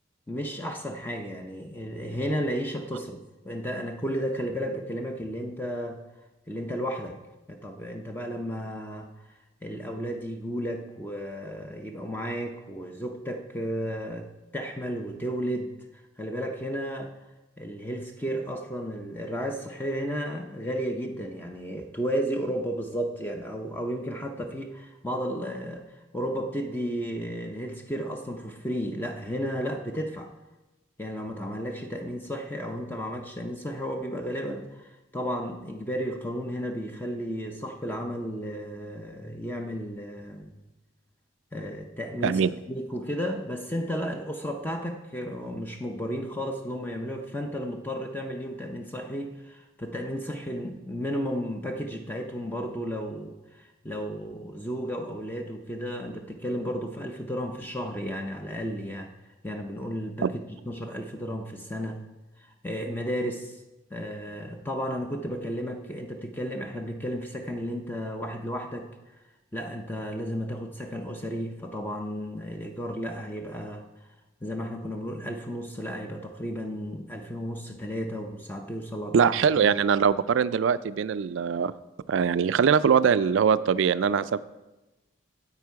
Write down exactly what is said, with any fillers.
مش احسن حاجه يعني. هنا العيشه بتصرف. انت انا كل ده خلي بالك بكلمك اللي انت اللي انت لوحدك. طب انت بقى لما الاولاد يجوا لك ويبقوا معاك وزوجتك آه، تحمل وتولد، خلي بالك هنا الهيلث كير اصلا، الرعايه الصحيه هنا غاليه جدا يعني، توازي اوروبا بالظبط يعني، او او يمكن حتى في بعض ال- اوروبا بتدي الهيلث كير اصلا فور فري. لا هنا لا، بتدفع. يعني لو ما تعملكش تأمين صحي او انت ما عملتش تأمين صحي، هو بيبقى غالبا طبعا اجباري. القانون هنا بيخلي صاحب العمل آه، يعمل آه، آه، تأمين صحي تأمين. ليك وكده. بس انت لا، الأسرة بتاعتك آه، مش مجبرين خالص ان هم يعملوا، فانت اللي مضطر تعمل ليهم تأمين صحي. فالتأمين الصحي المينيمم باكج بتاعتهم برضو، لو لو زوجة وأولاد وكده، انت بتتكلم برضو في ألف درهم في الشهر يعني على الأقل يعني. يعني بنقول الباكج اتناشر ألف درهم في السنة. آه، مدارس. آه، طبعا انا كنت بكلمك، انت بتتكلم، احنا بنتكلم في سكن اللي انت واحد لوحدك. لا انت لازم تاخد سكن اسري، فطبعا الايجار لا هيبقى زي ما احنا كنا بنقول ألف ونص، لا هيبقى تقريبا ألفين ونص، ثلاثة، وساعات بيوصل لا أربعة. حلو، يعني انا لو بقارن دلوقتي بين ال يعني خلينا في الوضع اللي هو الطبيعي ان انا هسافر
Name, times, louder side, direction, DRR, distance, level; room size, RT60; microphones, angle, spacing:
voice 1, 0.3-6.0 6.5-7.2 7.5-9.1 9.6-15.7 16.2-17.1 17.6-25.8 26.1-30.3 31.0-40.6 41.5-42.4 42.7-59.1 59.4-62.0 62.6-63.6 63.9-68.9 69.5-73.9 74.4-79.7, equal, 10° left, 4 dB, 0.5 m, -33 dB
voice 2, 42.2-42.5 60.2-60.3 79.1-81.7 82.1-84.4, right 6 dB, 70° right, 16 dB, 0.3 m, -22 dB
9.7 x 8.1 x 4.7 m, 1.1 s
head